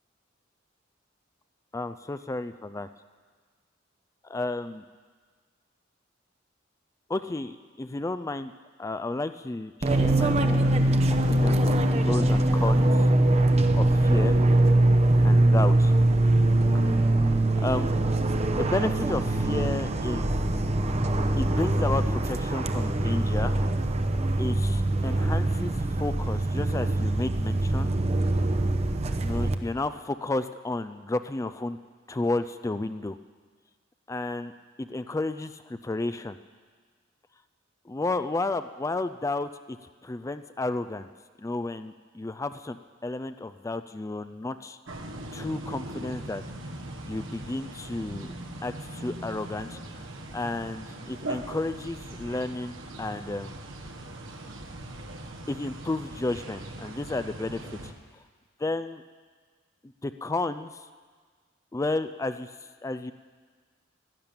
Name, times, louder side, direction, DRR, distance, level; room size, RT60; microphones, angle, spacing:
voice 1, 1.7-2.9 4.2-4.8 7.1-8.5 8.8-13.0 13.7-14.4 15.2-15.9 17.6-17.9 18.5-20.3 21.4-23.5 24.4-27.9 29.2-31.8 32.1-33.2 34.1-34.5 34.8-36.4 37.9-39.8 40.0-41.1 41.4-42.8 43.0-44.8 45.3-46.4 47.1-48.3 48.6-49.8 50.3-53.6 55.5-58.2 58.6-59.0 60.0-60.9 61.7-62.5 62.8-63.1, left 2 dB, 15° left, 11 dB, 0.4 m, -32 dB
Fixed-wing aircraft airplane, 9.8-29.5, right 1 dB, 35° right, 0.8 m, -23 dB
sound 1, 44.9-57.9, right 1 dB, 80° right, 1.5 m, -40 dB
12.5 x 12.0 x 8.9 m, 1.5 s
head